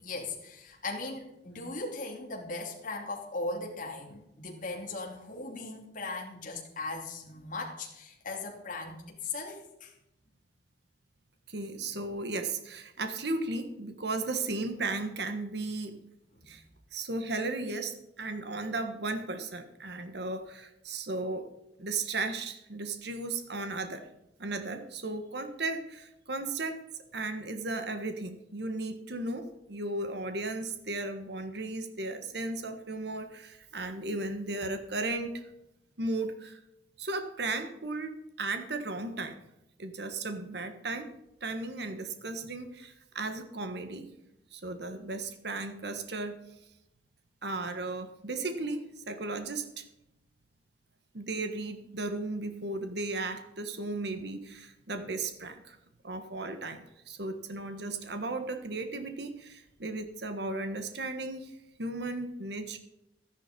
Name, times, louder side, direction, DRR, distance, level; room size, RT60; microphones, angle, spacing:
voice 1, 0.0-9.9, left 3 dB, 45° left, -1 dB, 2.9 m, -38 dB
voice 2, 11.5-15.9 16.5-16.6 16.9-21.5 21.8-24.1 24.4-26.8 27.1-35.4 36.0-36.6 37.0-39.4 39.8-41.1 41.4-44.1 44.5-46.4 47.4-49.8 51.1-55.8 56.0-61.5 61.8-62.8, right 2 dB, 65° right, 7 dB, 1.5 m, -35 dB
13.0 x 11.0 x 5.3 m, 0.86 s
head